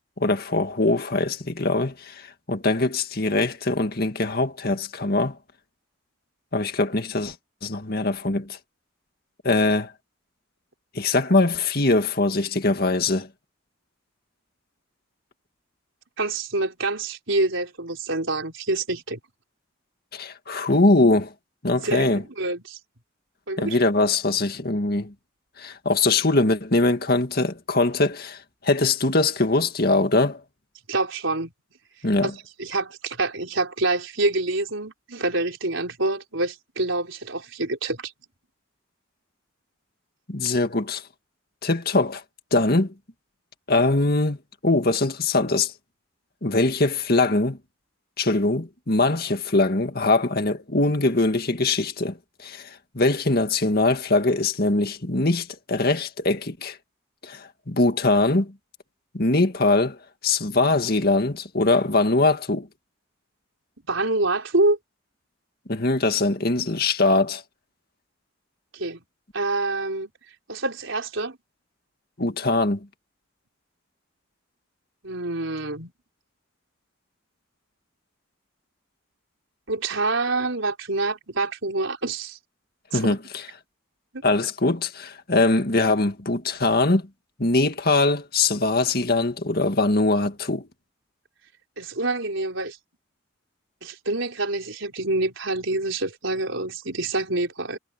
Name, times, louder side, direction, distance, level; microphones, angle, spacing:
voice 1, 0.2-5.4 6.5-7.3 7.6-8.6 9.4-9.9 11.0-13.3 20.1-21.3 21.6-22.2 23.6-25.1 25.6-30.4 32.0-32.3 40.3-41.0 41.6-42.2 42.5-42.9 43.7-44.4 44.6-45.7 46.4-47.6 48.2-52.2 52.4-56.8 57.2-58.5 59.1-60.0 60.2-62.7 65.7-67.4 72.2-72.9 82.9-83.4 84.2-87.1 87.4-90.7, left 2 dB, 50° left, 2.1 m, -22 dB
voice 2, 16.2-19.2 21.8-22.8 23.5-23.8 30.9-31.5 32.2-38.1 63.9-64.8 68.7-69.0 69.3-70.1 70.5-71.4 75.0-75.9 79.7-82.4 82.9-83.2 84.1-84.2 91.8-92.8 93.8-97.8, right 2 dB, 70° right, 4.2 m, -26 dB
head